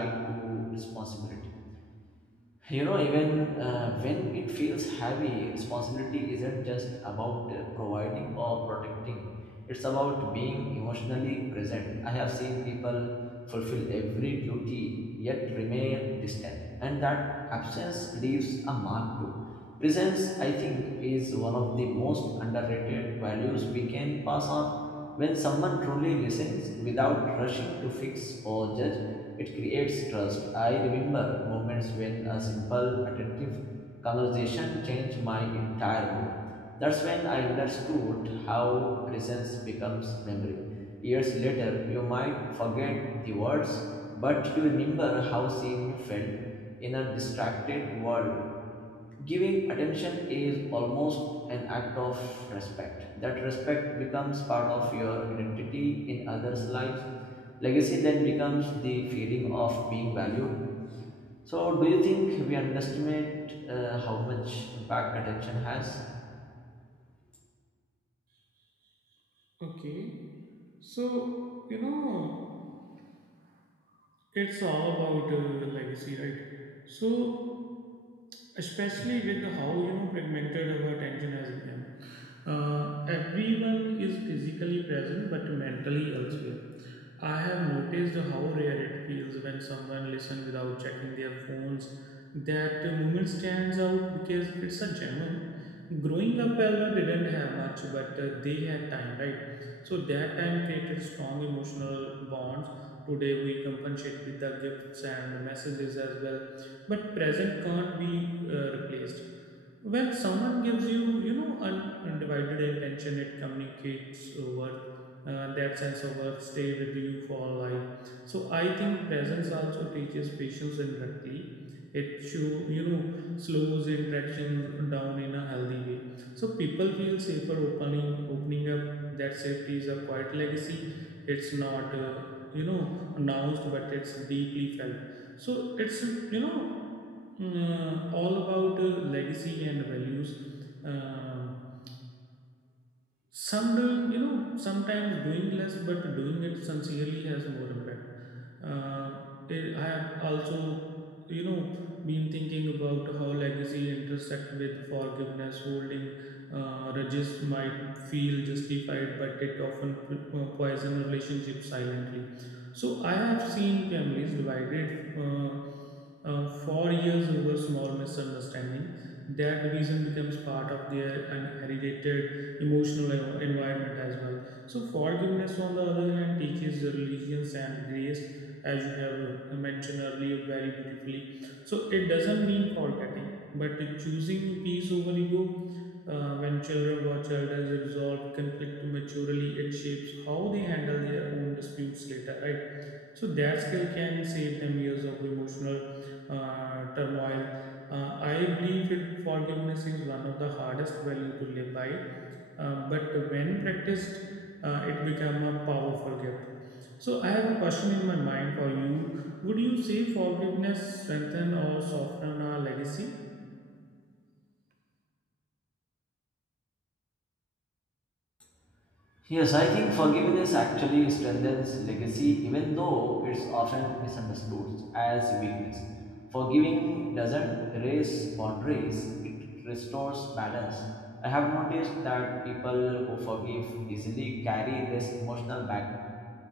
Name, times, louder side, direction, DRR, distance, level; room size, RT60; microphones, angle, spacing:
voice 1, 0.0-1.4 2.6-9.2 9.7-13.1 13.5-19.3 19.8-24.7 25.2-29.0 29.4-33.6 34.0-36.3 36.8-40.6 41.0-43.8 44.2-46.3 46.8-48.4 49.2-51.2 51.5-57.0 57.6-60.5 61.5-63.3 63.6-66.0 219.2-225.8 226.3-229.3 229.6-230.9 231.2-235.8, equal, 5° left, -1 dB, 0.8 m, -30 dB
voice 2, 69.6-70.2 70.8-71.3 71.7-72.4 74.3-76.4 76.9-77.4 78.5-109.1 109.8-114.8 115.2-121.5 121.9-128.8 129.1-132.3 132.5-136.7 137.4-140.3 140.8-141.5 143.3-149.2 149.5-150.8 151.3-165.6 166.2-192.9 193.2-202.0 202.6-206.4 207.0-213.1, right 1 dB, 45° right, 1 dB, 0.5 m, -32 dB
9.6 x 4.8 x 5.7 m, 2.2 s
head